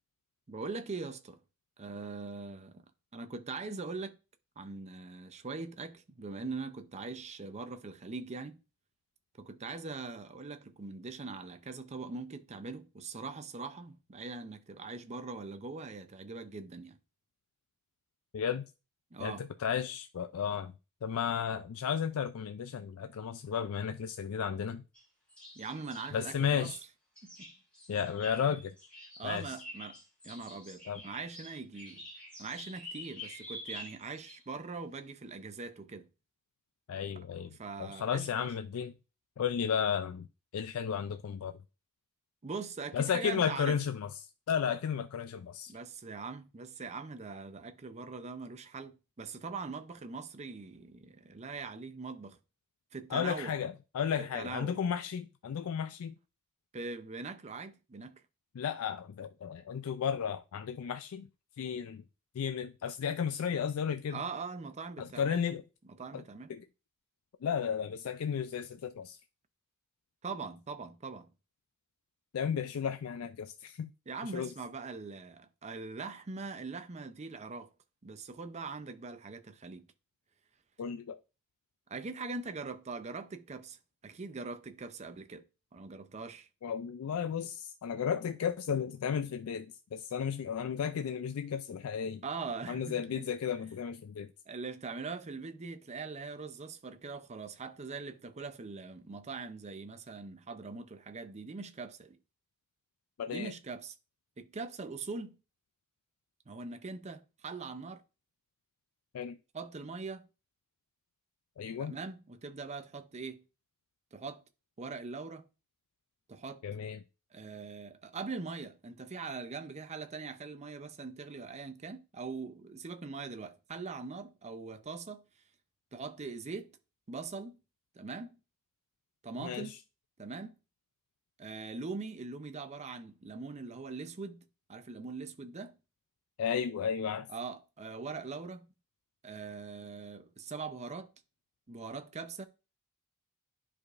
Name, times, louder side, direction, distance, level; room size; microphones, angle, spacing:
voice 1, 0.5-1.4 1.8-2.8 3.1-4.2 4.6-8.6 9.4-17.0 19.1-19.4 25.6-26.7 27.2-27.5 29.2-32.1 32.4-36.1 37.1-37.2 37.5-38.5 42.4-43.8 45.7-52.4 52.9-53.6 54.2-54.8 56.7-58.2 64.1-65.4 66.0-66.6 70.2-71.3 74.1-77.7 78.0-79.9 81.9-83.8 84.0-85.5 85.7-86.5 92.2-93.3 94.5-102.2 103.3-104.0 104.4-105.4 106.5-108.0 109.5-110.3 111.8-113.5 114.1-114.4 114.8-115.5 116.3-116.6 117.3-125.2 125.9-126.8 127.1-127.6 127.9-128.4 129.2-129.7 130.2-130.6 131.4-135.8 137.3-138.7 139.2-141.1 141.7-142.5, right 4 dB, 30° right, 0.6 m, -42 dB
voice 2, 18.3-18.7 19.2-20.7 21.0-24.8 26.1-26.8 27.9-28.7 29.2-29.5 30.9-31.0 36.9-37.5 37.8-38.9 39.4-40.3 40.5-41.6 42.9-44.1 44.5-45.7 53.1-56.1 58.6-61.3 61.6-62.0 62.3-64.2 65.0-65.6 66.1-66.2 66.5-66.6 67.4-69.2 72.3-73.9 74.2-74.5 80.8-81.2 86.6-92.2 92.7-94.3 103.2-103.5 109.1-109.4 111.6-111.9 116.6-117.0 129.4-129.8 136.4-137.3, left 7 dB, 75° left, 0.4 m, -33 dB
sound 1, 24.9-25.0 25.3-26.2 27.2-34.4, left 1 dB, 5° left, 4.5 m, -48 dB
10.5 x 4.9 x 2.5 m
head